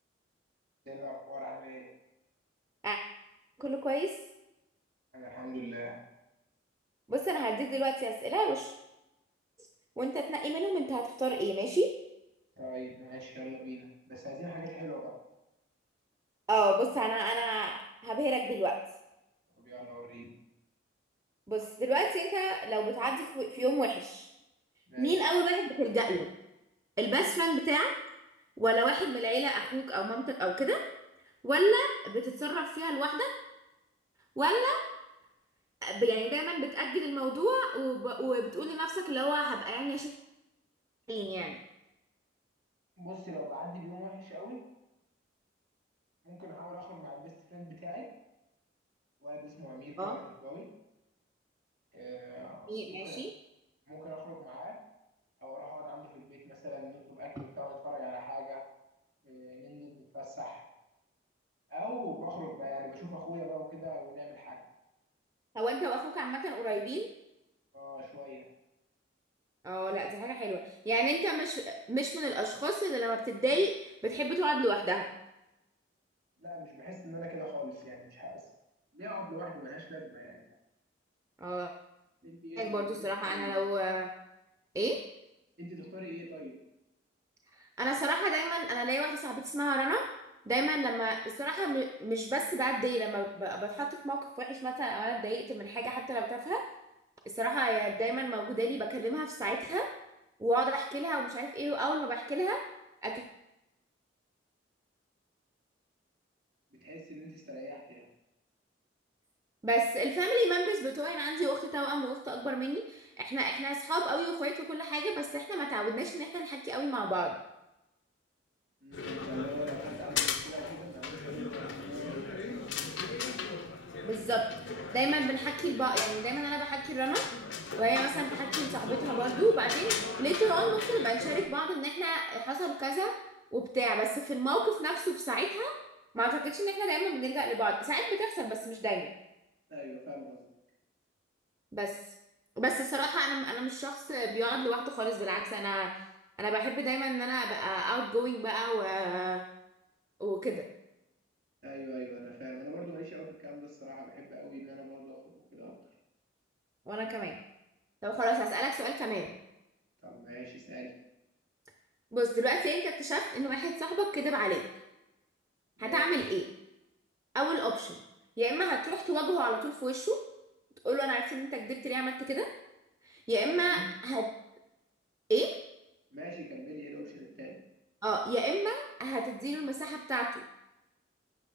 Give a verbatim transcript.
الأخبار عاملة إيه؟ آه، كله كويس. أنا الحمد لله. بص انا هديك دلوقتي اسئله وش وانت تنقي منهم انت هتختار ايه، ماشي؟ طيب ماشي يلا بينا، بس عايزين حاجات حلوة بقى. اه بص انا انا هبهرك دلوقتي. طب يلا وريني. بص دلوقتي انت لو بتعدي في في يوم وحش، مين ماشي. اول واحد بتلجأ له؟ البيست فريند بتاعك، ولا واحد من العيله، اخوك او مامتك او كده، ولا بتتصرف فيها لوحدك، ولا ب- يعني دايما بتأجل الموضوع وب... وبتقول لنفسك اللي هو هبقى يعني اشوف مين يعني. بصي لو بعدي بيوم وحش قوي، ممكن أحاول أخرج مع البيست فريند بتاعي، واد اسمه أمير كده اه بحبه أوي. آه، ممكن ماشي. ممكن أخرج معاه، أو أروح أقعد عنده في البيت مثلا، نطلب أكل وبتاع، نتفرج على حاجة، آه، ننزل نتفسح، أو بخرج بقى يعني بشوف أخويا بقى وكده ونعمل حاجة. هو انت واخوك عامة قريبين؟ اه شوية. اه لا دي حاجة حلوة، يعني انت مش مش من الاشخاص اللي لما بتتضايق بتحب تقعد لوحدها. لا مش بحس إن أنا كده خالص، يعني مش حاسس ليه أقعد لوحدي، ملهاش لازمة يعني. اه انت ايه طيب، برضو انت الصراحة تختاري انا ايه؟ لو ايه. انت تختاري ايه طيب؟ انا صراحة دايما انا ليا واحدة صاحبتي اسمها رنا، دايما لما الصراحة م- مش بس بقى اتضايق، لما ب- بتحط في موقف وحش مثلا او انا اتضايقت من حاجة حتى لو تافهة، الصراحة هي دايما موجودة لي، بكلمها في ساعتها واقعد احكي لها ومش عارف ايه، واول ما بحكي لها بتحسي ان انت استريحتي يعني؟ بس الفاميلي ممبرز بتوعي، انا عندي اخت توأم واخت اكبر مني، احنا احنا اصحاب قوي واخوات وكل حاجه، بس احنا ما تعودناش ان احنا نحكي قوي مع بعض. امم فاللي هو لو حد عنده مشكله او كده بتعملوا حلول بقى. بالظبط، دايما بنحكي لبعض، يعني دايما انا بحكي لرنا وهي مثلا تحكي لصاحبتها برضه، وبعدين ليتر اون ممكن نبقى نشارك بعض ان احنا حصل كذا وبتاع، بس في الموقف نفسه في ساعتها ما اعتقدش ان احنا دايما بنلجأ لبعض، ساعات بتحصل بس مش دايما. ايوه فاهم قصدك. بس بس الصراحة أنا أنا مش شخص بيقعد لوحده خالص، بالعكس أنا أنا بحب دايما إن أنا أبقى اوت جوينج بقى و... وكده. ايوه ايوه انا فاهم، انا برضو ماليش قوي في الكلام ده الصراحه، بحب قوي ان انا برضو اخرج وكده اكتر. وأنا كمان. طب خلاص هسألك سؤال كمان. طب ماشي اسالي. بص دلوقتي أنت اكتشفت إن واحد صاحبك كذب عليك، هتعمل ماشي. إيه؟ أول أوبشن، يا إما هتروح تواجهه على طول في وشه تقول له أنا عرفت إن أنت كدبت ليه عملت كده، يا إما ماشي. هت إيه؟ ماشي كملي، ايه الاوبشن التاني؟ اه يا اما هتديله المساحه بتاعته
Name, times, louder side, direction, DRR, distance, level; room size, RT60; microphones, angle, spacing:
voice 1, 0.9-1.9 5.1-6.0 12.6-15.1 19.6-20.3 24.9-25.2 43.0-44.6 46.2-48.1 49.2-50.6 51.9-53.2 53.9-54.7 55.4-58.6 59.2-60.6 61.7-64.6 67.7-68.5 76.4-78.4 78.9-80.4 82.2-83.0 83.2-83.5 85.6-86.6 106.7-108.1 118.8-122.9 139.7-140.5 151.6-155.2 155.5-155.7 160.0-160.9 165.8-166.0 173.4-173.8 176.1-177.6, equal, 55° right, -2 dB, 2.5 m, -42 dB
voice 2, 3.6-4.1 7.1-8.7 10.0-12.0 16.5-18.8 21.5-24.3 25.0-26.3 27.0-28.0 28.6-30.8 31.4-33.3 34.4-34.8 35.8-40.1 41.1-41.6 50.0-50.2 52.7-53.3 65.5-67.1 69.6-75.1 81.4-81.7 82.6-84.1 84.7-85.0 87.8-90.1 90.5-96.7 97.3-99.9 100.4-102.7 103.0-103.2 109.6-117.4 124.0-124.5 124.9-127.3 127.8-133.2 133.5-135.8 136.1-139.1 141.7-142.0 142.6-146.0 146.4-149.4 150.2-150.7 156.9-157.4 158.0-159.4 162.1-164.7 165.8-166.5 167.3-168.0 168.4-170.3 170.8-172.5 173.1-174.3 175.3-175.6 178.0-180.4, right 1 dB, 15° right, 3 dB, 0.6 m, -31 dB
sound 1, 118.9-131.5, left 5 dB, 80° left, 0.7 m, -37 dB
8.3 x 6.3 x 5.0 m, 0.91 s
head